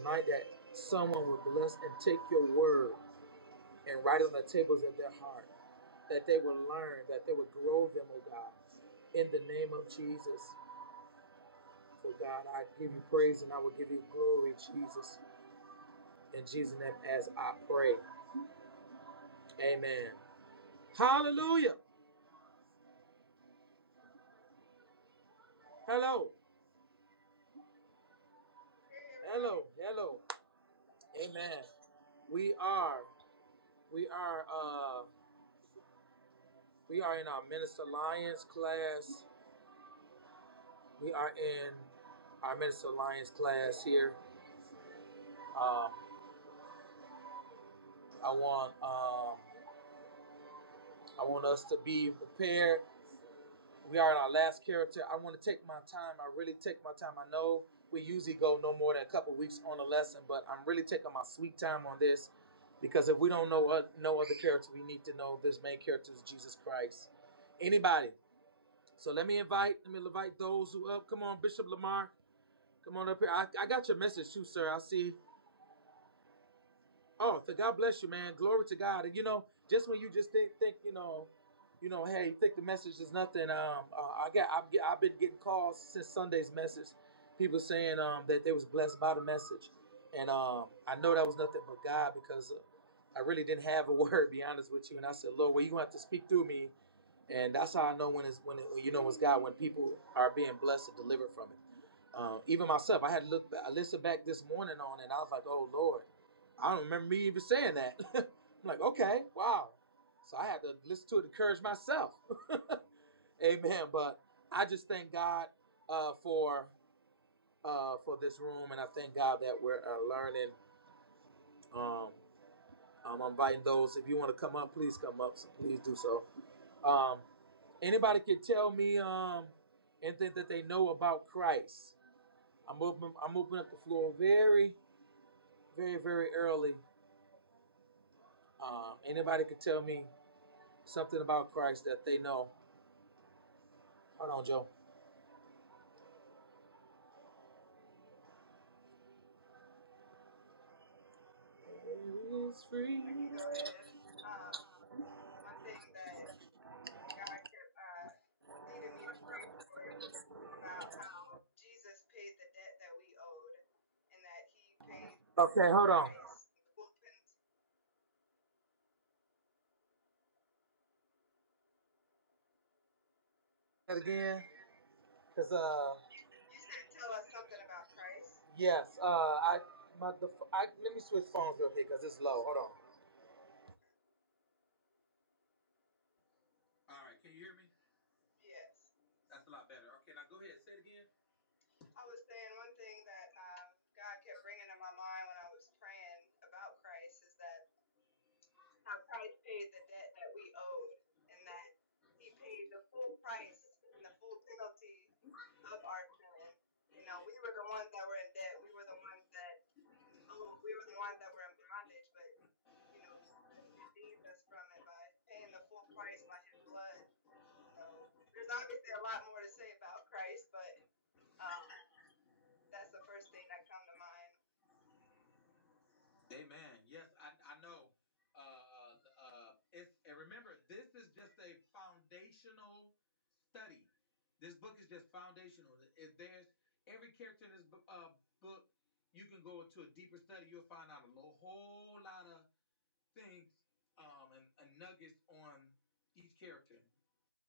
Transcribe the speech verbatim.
Tonight that someone would bless and take your word and write on the tables of their heart, that they would learn, that they would grow them, oh God, in the name of Jesus. For God, I give you praise and I will give you glory, Jesus. In Jesus' name as I pray. Amen. Hallelujah. Hello. Hello. Hello. Amen. We are, we are, uh, we are in our Minister Alliance class. We are in our Minister Alliance class here. Um, I want, um, I want us to be prepared. We are in our last character. I want to take my time. I really take my time. I know we usually go no more than a couple weeks on a lesson, but I'm really taking my sweet time on this, because if we don't know uh, no other character, we need to know this main character is Jesus Christ. Anybody? So let me invite, let me invite those who up. Come on, Bishop Lamar. Come on up here. I, I got your message too, sir. I see. Oh, so God bless you, man. Glory to God. And you know, just when you just think, think, you know, you know, hey, you think the message is nothing. Um, uh, I got, I've, I've been getting calls since Sunday's message. People saying um that they was blessed by the message, and um I know that was nothing but God, because uh, I really didn't have a word, to be honest with you. And I said, Lord, well, you gonna have to speak through me. And that's how I know when it's when it, you know it's God, when people are being blessed and delivered from it. Uh, even myself, I had to look, I listened back this morning on it, and I was like, oh Lord, I don't remember me even saying that. I'm like, okay, wow. So I had to listen to it, encourage myself. Amen. But I just thank God uh, for uh, for this room, and I thank God that we're uh, learning. Um, I'm inviting those. If you want to come up, please come up. So please do so. Um, anybody can tell me um, anything that they know about Christ. I'm opening, I'm opening up the floor very, very, very early. Um, anybody can tell me something about Christ that they know. Hold on, Joe. There is free. Okay, hold on. That again, because uh. You said tell us something about Christ. Yes. Uh, I my the I let me switch phones real quick because it's low. Hold on. All right. Can you hear me? Yes. That's a lot better. Okay. Now go ahead. Say it again. I was saying one thing that um, God kept bringing to my mind when I was praying about Christ is that how Christ paid the debt that we owed, and that He paid the full price and the full penalty of our sin. You know, we were the ones that were in debt. We were the ones that oh, we were the ones that were in bondage, but you know, He redeemed us from it by paying the full price by His blood. So there's obviously a lot more to say about Christ, but Um, that's the first thing that come to mind. Amen. Yes, I, I know. Uh, uh, it's, and remember, this is just a foundational study. This book is just foundational. If there's every character in this uh, book, you can go into a deeper study. You'll find out a lo- whole lot of things um, and, and nuggets on each character.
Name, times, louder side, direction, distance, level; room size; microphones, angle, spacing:
voice 1, 0.0-21.8 25.7-26.3 29.2-30.4 31.1-31.8 32.3-33.1 33.9-35.1 36.9-57.6 57.9-62.3 62.8-68.1 69.0-72.1 72.9-75.1 77.2-79.4 79.7-81.3 81.8-92.6 93.1-96.7 97.3-101.8 102.1-106.0 106.6-108.3 108.6-109.7 110.3-112.8 113.4-114.1 114.5-115.5 115.9-116.7 117.6-120.6 121.5-122.5 123.0-127.3 127.6-129.5 130.0-131.8 132.7-134.7 135.8-136.8 138.6-140.2 140.5-142.5 144.1-144.7 144.9-146.4 147.1-147.9 148.2-148.3 149.6-149.7 150.1-150.2 150.7-150.8 151.6-153.7 154.1-154.2 154.9-155.7 156.6-157.2 158.5-158.8 159.3-159.6 159.9-160.9 164.9-166.1 173.9-174.6 175.4-176.4 178.6-182.9 183.4-183.6, right 3 dB, 75° right, 0.6 m, -35 dB
voice 2, 28.9-29.5 153.2-153.8 154.2-154.6 155.4-156.3 157.2-158.2 158.7-159.9 160.6-163.5 164.1-165.1 165.7-166.2 166.8-167.2 176.5-178.4 188.4-188.7 192.0-197.6 198.8-200.9 201.3-201.7 202.2-203.5 203.8-205.1 205.6-206.5 206.9-209.5 210.3-212.3 212.9-213.2 213.5-213.6 214.0-217.0 217.7-218.0 218.3-220.7 221.4-221.7 222.7-224.3, left 3 dB, 30° left, 1.2 m, -49 dB
voice 3, 186.5-187.9 189.3-191.1 194.3-194.5 198.1-198.9 201.3-201.5 202.0-202.6 203.9-204.1 205.2-205.9 206.4-206.5 206.9-207.3 208.9-209.0 209.8-210.6 211.1-211.3 212.4-214.8 215.3-218.6 221.1-223.4 224.7-227.9 228.3-232.9 233.5-233.9 234.4-236.4 236.9-238.6 239.1-242.4 243.1-243.5 244.0-245.7 246.1-246.9, left 3 dB, 10° left, 1.1 m, -58 dB
3.8 x 3.4 x 3.2 m
figure-of-eight pair, 160°, 13 cm